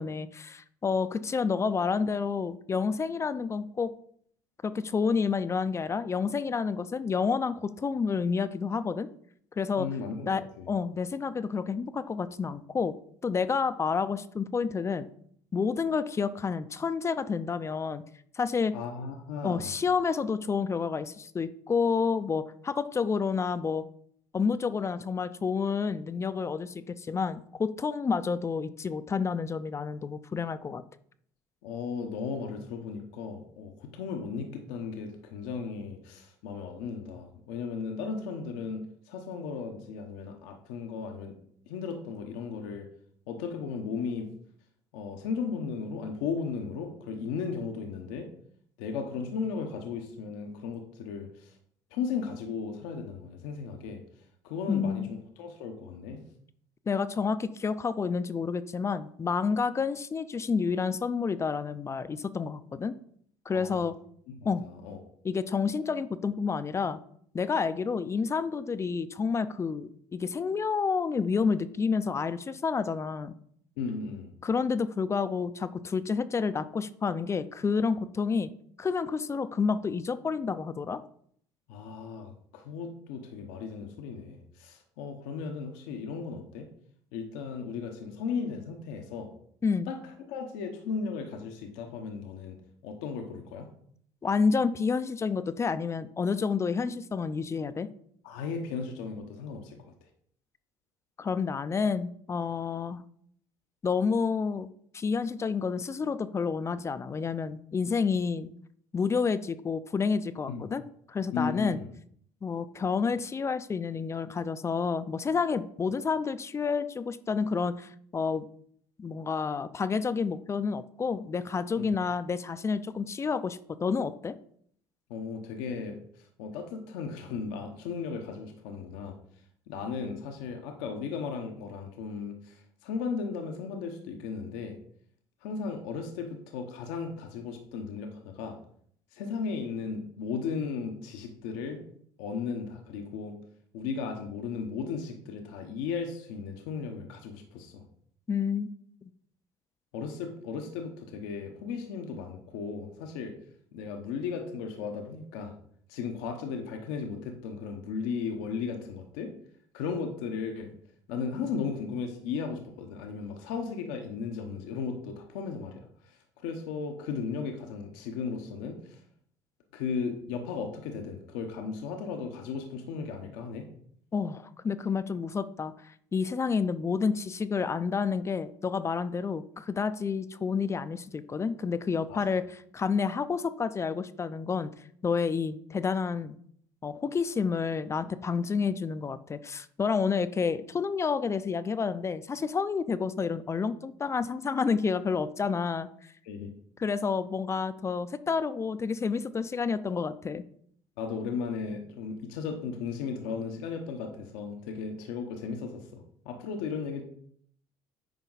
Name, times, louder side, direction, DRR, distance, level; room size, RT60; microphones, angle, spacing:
voice 1, 0.0-3.9 4.6-9.1 9.6-9.9 10.3-10.4 10.7-13.0 13.2-15.1 15.5-18.0 18.4-18.8 19.4-23.9 24.3-30.8 54.7-55.1 56.9-62.9 63.5-64.0 64.4-64.6 65.2-67.0 67.3-73.3 74.4-78.5 78.8-81.0 89.6-89.9 94.2-97.9 101.2-103.0 103.8-104.7 104.9-108.5 108.9-110.8 111.1-111.8 112.4-118.5 119.0-124.4 148.3-148.7 149.0-149.1 174.1-175.7 176.1-184.7 185.0-186.4 186.8-195.9 196.8-200.4, left 5 dB, 30° left, 13 dB, 0.6 m, -29 dB
voice 2, 9.8-10.7 18.7-19.7 31.6-41.4 41.7-42.9 43.3-44.3 44.9-48.3 48.8-51.5 51.9-54.0 54.4-56.2 63.5-63.8 64.3-65.0 73.8-74.3 81.7-86.7 87.1-89.3 89.9-90.0 90.3-92.6 92.8-93.7 98.2-99.8 110.5-110.7 111.3-111.9 121.8-121.9 125.1-126.0 126.4-129.1 129.7-134.8 135.4-138.6 139.1-141.9 142.2-143.4 143.7-147.8 149.9-153.3 153.7-155.5 155.9-159.3 159.7-160.7 161.1-165.8 166.1-166.2 166.4-169.0 169.7-173.7 182.1-182.3 196.2-196.5 201.0-207.0, left 5 dB, 85° left, 3 dB, 1.0 m, -36 dB
9.1 x 5.1 x 4.0 m, 0.63 s
supercardioid pair, 80°, 9 cm